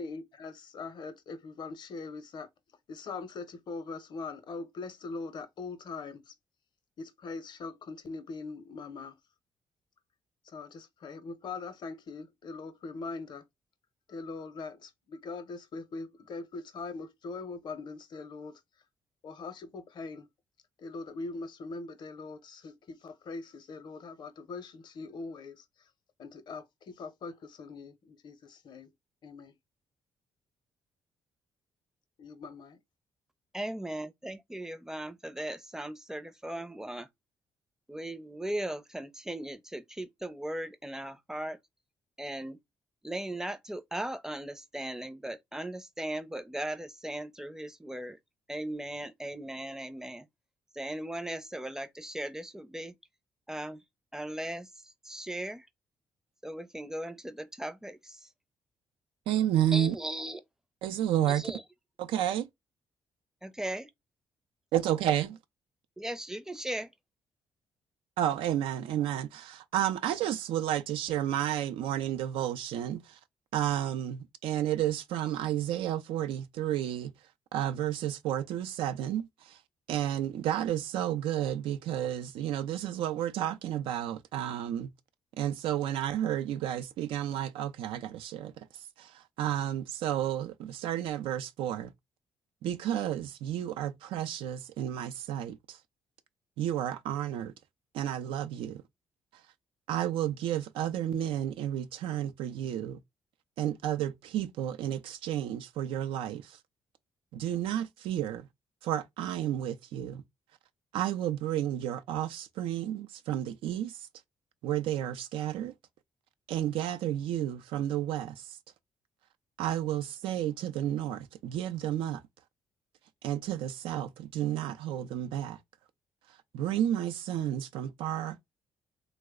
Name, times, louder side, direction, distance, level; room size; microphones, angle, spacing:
voice 1, 0.0-2.5 2.9-6.3 7.0-9.2 10.4-13.4 14.1-18.6 19.2-20.3 20.8-25.9 26.2-28.9 29.2-29.5 32.2-32.8, left 3 dB, 60° left, 0.7 m, -42 dB
voice 2, 33.5-37.1 37.9-41.6 42.2-42.6 43.0-48.2 48.5-50.3 50.8-52.9 53.5-53.8 54.1-54.7 55.1-55.6 56.4-58.2 59.7-60.4 61.3-61.6 63.4-63.9 66.0-66.9, right 1 dB, 5° right, 0.5 m, -38 dB
voice 3, 59.3-60.0 60.8-61.5 62.0-62.5 64.7-65.4 68.2-73.2 73.5-77.1 77.5-79.6 79.9-84.9 85.4-91.9 92.6-95.8 96.6-97.5 97.9-98.8 99.9-103.0 103.6-106.6 107.3-108.5 108.8-110.2 110.9-114.1 114.6-115.7 116.5-118.6 119.6-122.2 123.2-125.6 126.5-128.5, right 11 dB, 85° right, 0.4 m, -31 dB
3.1 x 2.1 x 3.5 m
cardioid pair, 85°, 9 cm